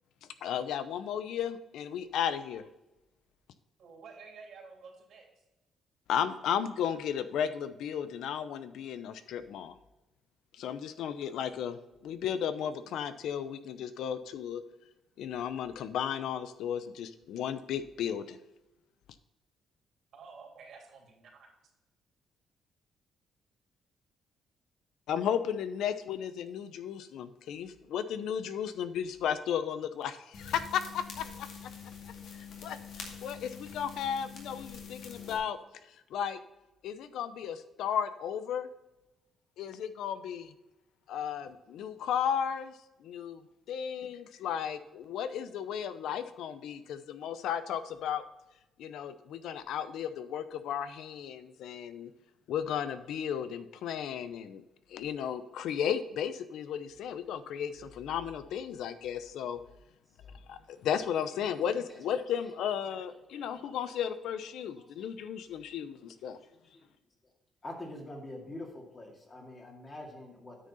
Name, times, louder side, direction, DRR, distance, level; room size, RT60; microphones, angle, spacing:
voice 1, 0.4-2.6 6.1-9.7 10.5-14.6 15.2-18.4 25.1-31.5 32.4-32.8 33.2-35.6 36.1-36.4 36.8-38.7 39.6-40.5 41.1-43.4 43.7-48.2 48.8-52.1 52.5-54.6 54.9-59.6 60.5-66.4, left 8 dB, 80° left, 12 dB, 0.7 m, -34 dB
voice 2, 3.8-5.3 20.1-21.5, right 4 dB, 60° right, 1 dB, 3.1 m, -51 dB
sound 1, 30.3-35.4, left 6 dB, 60° left, 2.2 m, -45 dB
voice 3, 61.9-64.1 64.3-64.6 65.0-65.7 66.0-66.4 66.7-66.9 67.6-70.6, left 1 dB, 25° left, -1 dB, 2.2 m, -47 dB
9.2 x 6.5 x 4.2 m, 0.97 s
cardioid pair, 140°, 0 cm